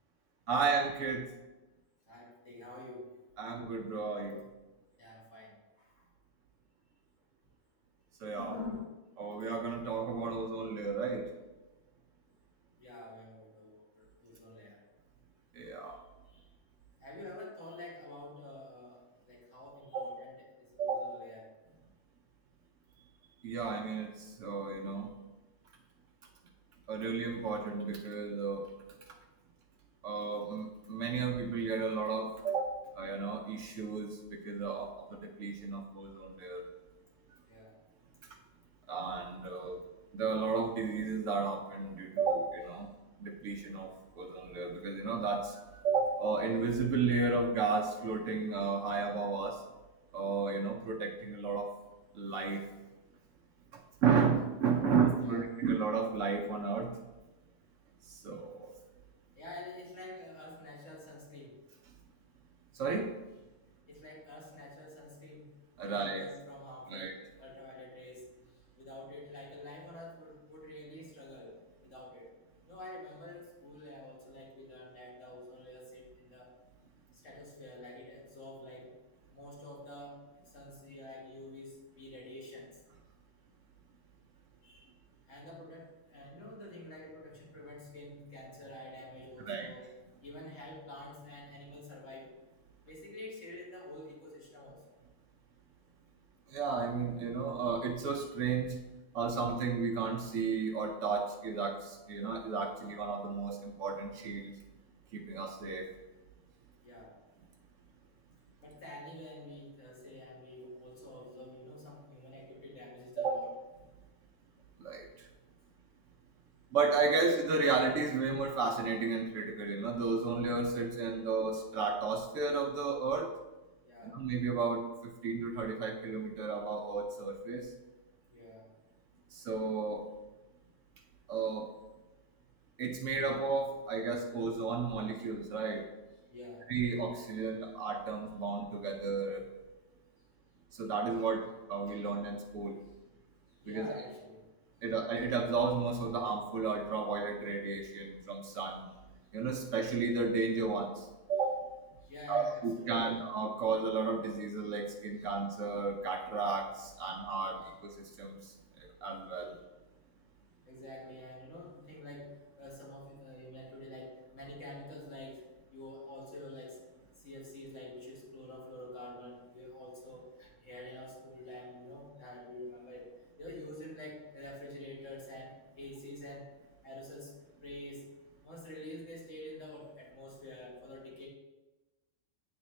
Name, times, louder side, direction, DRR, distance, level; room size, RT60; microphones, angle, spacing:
voice 1, 0.5-1.3 3.4-4.4 8.2-8.6 9.2-11.3 15.5-16.0 19.9-20.1 20.8-21.0 23.4-25.1 26.9-28.7 30.0-36.6 38.9-39.8 40.1-42.9 43.2-49.6 50.1-51.7 52.1-52.7 53.7-57.0 58.0-58.7 62.7-63.1 65.8-66.2 66.9-67.1 89.4-89.7 96.5-98.8 99.1-104.5 105.1-105.9 113.2-113.4 114.8-115.3 116.7-123.3 124.0-127.7 129.3-130.1 131.3-131.7 132.8-135.9 136.7-139.5 140.7-142.8 143.7-143.9 144.8-148.9 149.3-151.7 152.3-159.6, right 4 dB, 75° right, 1 dB, 1.0 m, -33 dB
voice 2, 2.1-3.0 5.0-5.6 8.4-8.9 12.8-14.8 17.0-19.0 19.3-21.5 37.5-37.7 55.2-55.4 59.4-61.5 63.9-65.5 65.8-67.1 67.4-68.2 68.8-71.5 71.8-72.3 72.7-76.5 77.2-78.9 79.3-80.2 80.5-82.7 84.6-84.8 85.3-89.8 90.2-92.3 92.8-94.8 106.8-107.1 108.6-113.5 117.0-117.1 123.8-124.1 128.3-128.7 136.3-136.6 143.6-144.4 152.0-153.2 155.2-155.3 157.0-157.1 160.7-162.3 162.6-165.4 165.7-166.8 167.2-173.0 173.4-176.5 176.8-177.3 177.6-178.0 178.4-181.3, left 1 dB, 75° left, -3 dB, 1.8 m, -48 dB
9.2 x 3.5 x 3.1 m, 1.1 s
omnidirectional pair, 1.3 m